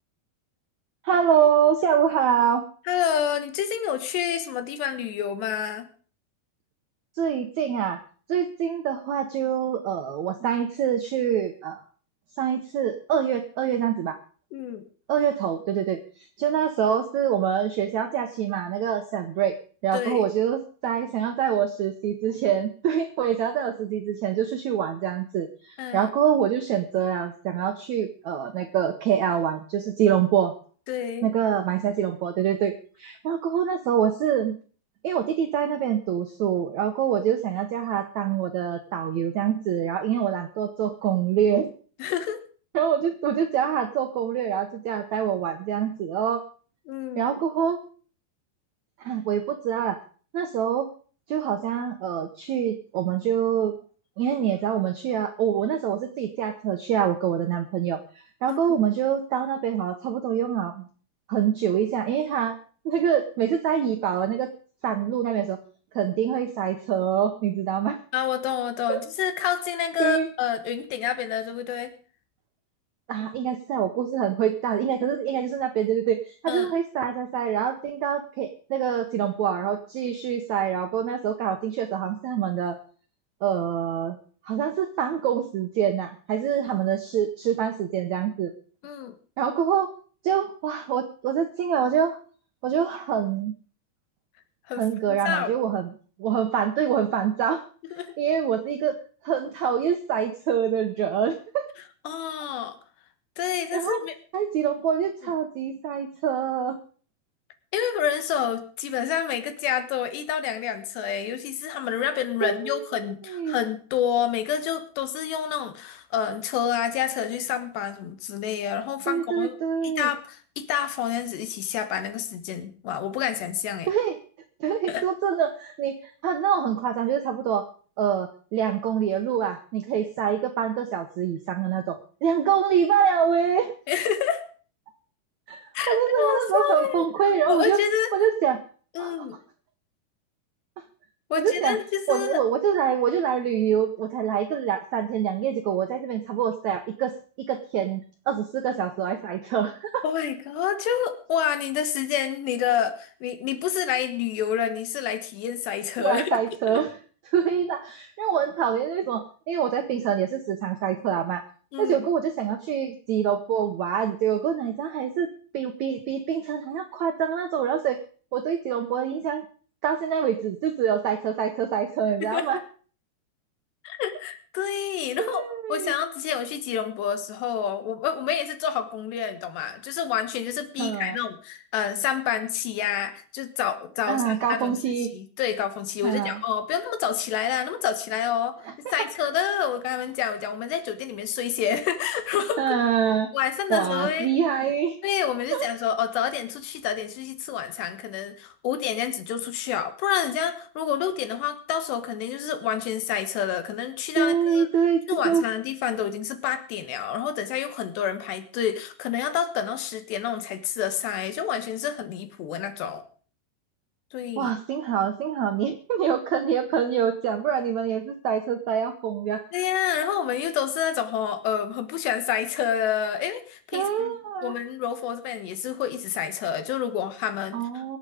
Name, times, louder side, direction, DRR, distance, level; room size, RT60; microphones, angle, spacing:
voice 1, 1.0-2.6 7.2-8.0 8.3-11.8 12.4-14.2 15.1-19.5 19.8-30.5 31.2-32.7 33.0-34.5 35.0-41.7 42.7-46.4 47.2-47.8 49.0-50.0 50.3-50.9 51.3-53.7 54.2-58.0 58.4-60.9 61.3-62.6 62.8-64.5 64.8-65.6 65.9-68.0 68.9-69.0 70.0-70.3 73.1-82.8 83.4-84.2 84.4-88.5 89.4-89.9 90.2-92.2 92.6-93.5 94.8-95.9 96.2-97.6 97.9-99.0 99.2-101.7 103.7-104.0 104.3-106.8 112.4-113.6 119.1-120.1 123.9-124.1 124.6-127.6 128.0-133.7 135.5-137.8 138.1-138.6 139.0-139.3 141.4-141.8 142.1-147.1 147.4-150.0 156.0-157.0 157.2-161.4 161.8-165.3 165.5-168.0 168.3-169.4 169.8-172.6 175.2-175.9 180.8-181.2 184.1-185.1 186.0-186.4 188.6-188.9 192.6-193.3 193.7-195.0 195.5-195.7 204.1-205.4 214.4-219.4 223.7-224.5 227.5-228.0, right 9 dB, 80° right, 7 dB, 1.6 m, -25 dB
voice 2, 2.9-5.9 14.5-14.9 19.9-20.2 25.8-26.1 30.9-31.3 42.0-42.4 46.9-47.3 58.5-58.8 68.1-72.0 76.5-76.7 88.8-89.1 94.7-95.5 98.0-98.2 102.1-102.8 103.4-104.2 105.2-105.3 107.7-119.6 119.8-123.9 124.9-125.0 133.9-134.5 135.8-137.0 137.5-138.1 139.0-139.4 141.3-142.4 150.0-156.3 156.7-156.8 161.7-162.1 172.2-172.5 173.9-175.4 175.7-184.8 185.1-188.6 188.9-192.8 193.3-194.3 194.6-194.7 195.0-204.7 205.1-213.0 214.1-214.5 219.5-224.2 224.4-228.0, left 9 dB, 90° left, 10 dB, 3.5 m, -28 dB
24.0 x 8.3 x 5.0 m, 0.41 s
omnidirectional pair, 4.7 m